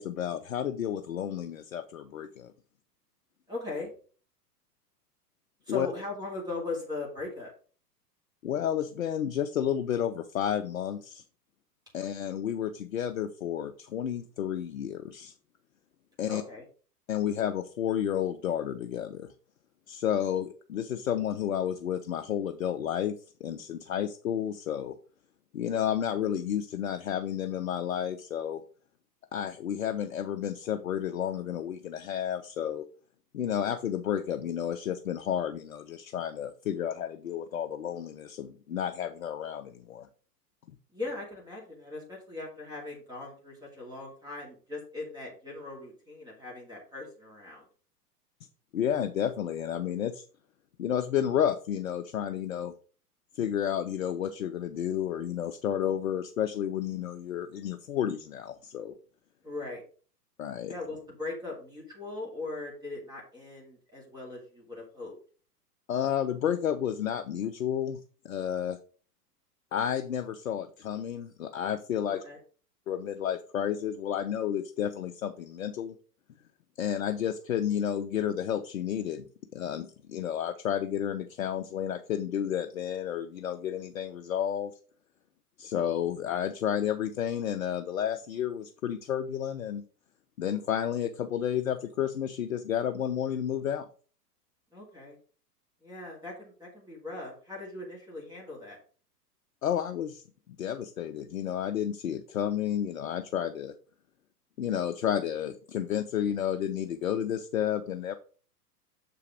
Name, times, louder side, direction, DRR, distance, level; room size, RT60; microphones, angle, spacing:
voice 1, 0.0-2.5 5.7-5.9 8.4-11.2 11.9-15.3 16.2-16.4 17.1-19.3 19.9-25.0 25.5-28.6 29.3-32.9 33.3-40.1 40.7-40.8 48.7-50.2 50.8-52.7 53.3-58.9 60.4-60.7 65.9-68.0 68.2-68.8 69.7-72.2 72.9-75.9 76.8-79.3 79.5-84.7 85.6-89.8 90.4-93.9 99.6-100.2 100.6-103.7 104.6-108.2, left 9 dB, 60° left, 8 dB, 0.7 m, -31 dB
voice 2, 3.5-3.9 5.6-7.5 16.3-16.6 40.9-47.7 59.4-59.8 60.7-65.1 72.1-72.4 94.7-95.2 95.8-98.8, left 3 dB, 10° right, -2 dB, 2.2 m, -39 dB
6.9 x 4.8 x 4.9 m, 0.40 s
figure-of-eight pair, 100°, 48 cm